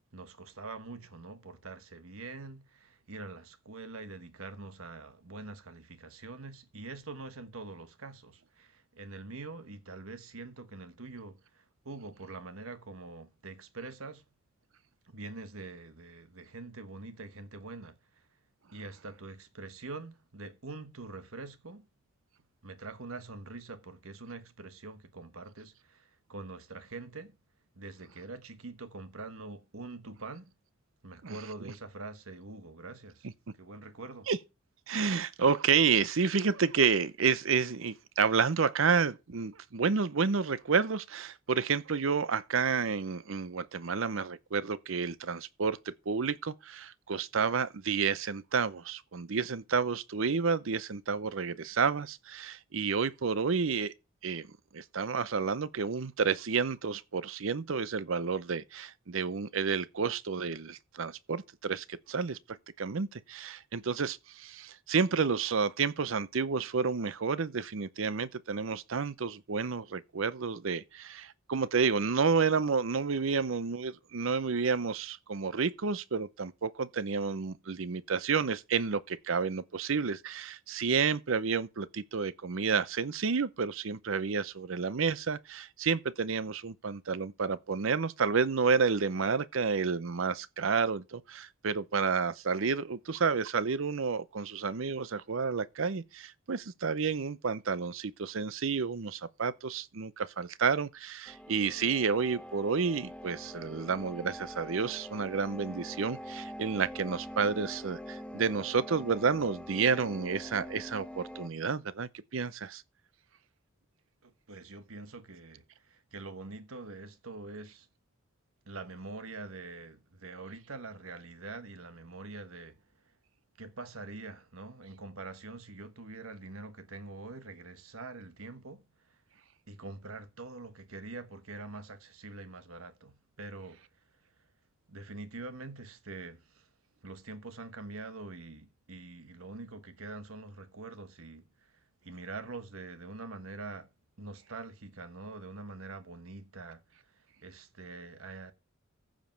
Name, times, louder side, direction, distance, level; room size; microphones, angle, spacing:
voice 1, 0.1-14.2 15.1-18.0 18.7-21.8 22.6-27.4 27.7-30.5 31.0-33.3 33.6-34.3 114.2-117.9 118.7-122.8 123.6-129.1 129.7-133.8 134.9-136.7 137.0-141.7 142.0-143.9 144.2-146.8 147.1-148.5, right 3 dB, 85° right, 1.2 m, -45 dB
voice 2, 34.9-53.9 54.2-54.5 54.7-62.4 62.8-112.8, right 5 dB, 65° right, 0.6 m, -30 dB
sound 1, 101.3-111.5, equal, 5° left, 0.6 m, -44 dB
14.5 x 5.2 x 5.8 m
head